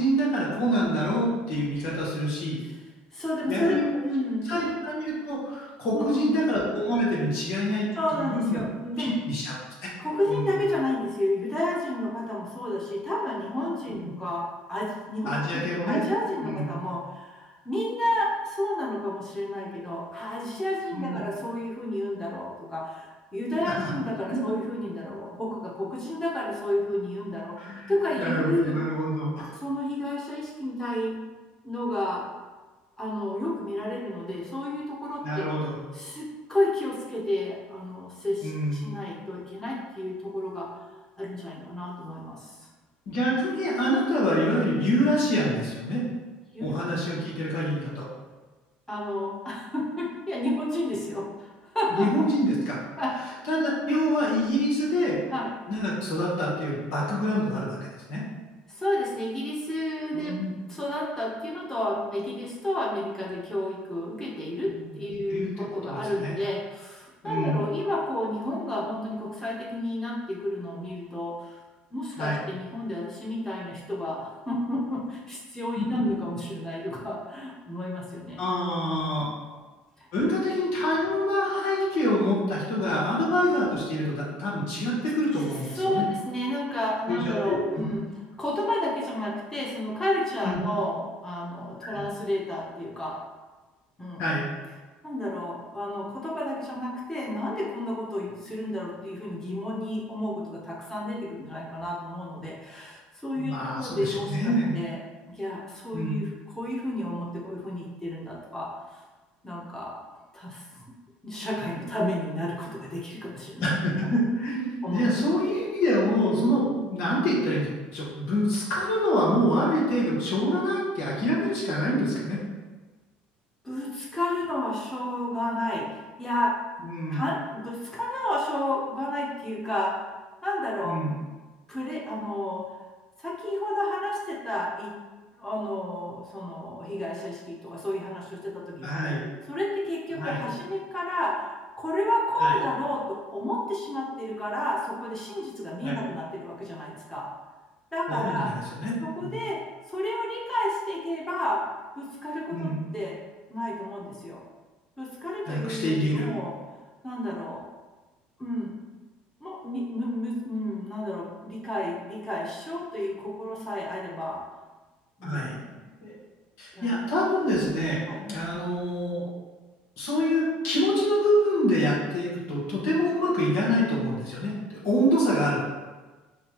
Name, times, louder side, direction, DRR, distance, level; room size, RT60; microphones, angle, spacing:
voice 1, 0.0-2.6 3.5-3.8 4.4-8.6 9.0-9.6 9.8-9.9 10.3-10.5 13.9-14.1 15.2-16.0 16.4-16.8 20.9-21.2 23.6-23.9 24.3-24.4 27.6-27.9 28.2-29.5 35.2-35.8 38.4-38.8 43.1-46.0 46.6-48.1 51.9-52.8 53.5-55.2 55.7-57.8 58.1-58.2 60.1-60.5 65.3-65.5 65.8-66.3 67.2-67.6 72.2-72.4 75.8-75.9 78.4-79.2 79.5-79.6 80.1-86.0 87.1-87.6 90.4-90.6 91.8-92.0 94.2-94.5 103.4-104.8 105.9-106.2 113.6-122.4 126.8-127.2 130.8-131.2 138.8-139.2 140.1-140.4 142.4-142.5 145.8-146.0 148.1-148.9 149.2-149.4 152.5-152.8 155.5-156.3 165.2-165.6 166.0-166.1 166.6-169.3 170.0-175.6, equal, 70° left, -5 dB, 1.3 m, -26 dB
voice 2, 3.1-4.6 5.9-6.4 8.0-9.2 10.0-27.6 27.9-28.8 29.6-31.2 31.6-32.3 33.0-35.5 35.9-40.7 41.2-42.5 46.5-47.3 48.9-52.1 53.0-53.1 53.9-54.0 55.3-55.5 58.7-60.4 60.7-71.6 71.9-78.4 78.8-79.3 80.0-80.1 85.3-85.4 85.7-88.1 88.4-93.2 94.0-94.2 95.0-105.0 105.3-109.0 109.4-110.0 110.3-110.8 111.2-113.7 114.8-115.0 123.6-126.6 127.1-130.0 130.4-131.0 131.7-132.8 133.2-134.9 135.4-139.1 139.5-147.3 147.9-148.5 149.0-149.6 149.9-151.6 152.0-153.2 153.5-154.4 155.0-157.6 158.4-158.8 159.4-164.4 165.2-165.6 166.7-166.9 168.1-168.2, left 1 dB, 10° left, -5 dB, 1.1 m, -31 dB
5.1 x 2.4 x 3.0 m, 1.3 s
supercardioid pair, 80°, 4 cm